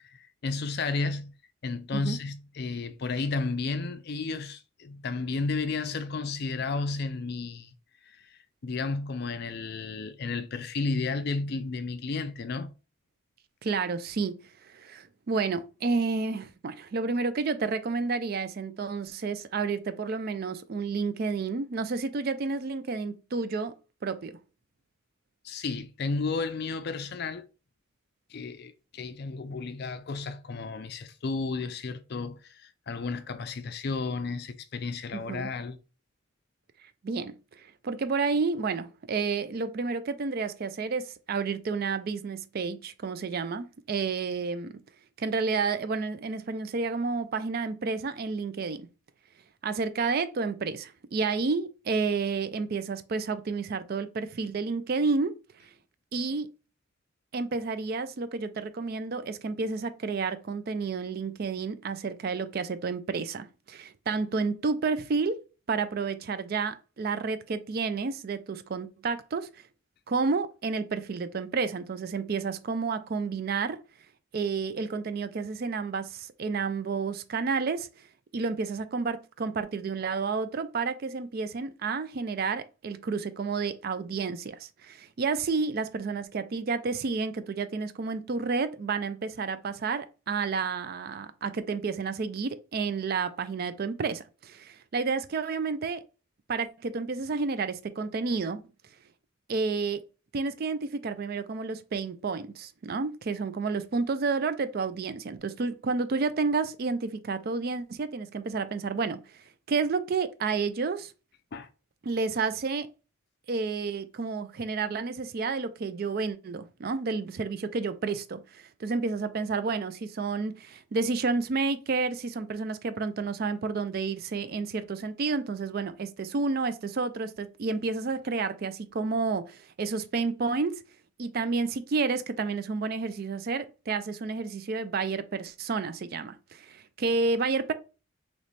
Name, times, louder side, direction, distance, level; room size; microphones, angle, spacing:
voice 1, 0.0-1.3 1.6-7.7 8.3-12.7 25.4-27.4 28.3-35.8 111.5-111.7, left 3 dB, 50° left, 0.4 m, -32 dB
voice 2, 13.6-14.4 14.7-23.7 24.0-24.4 35.1-35.5 37.0-37.3 37.8-44.7 45.2-48.9 49.6-55.3 56.1-56.5 57.3-65.4 65.7-69.5 70.1-73.8 74.3-77.9 78.3-96.0 96.5-98.6 99.5-100.0 100.3-111.1 112.0-112.9 113.5-130.8 131.2-137.7, right 4 dB, 45° right, 0.4 m, -30 dB
3.2 x 3.1 x 4.1 m
head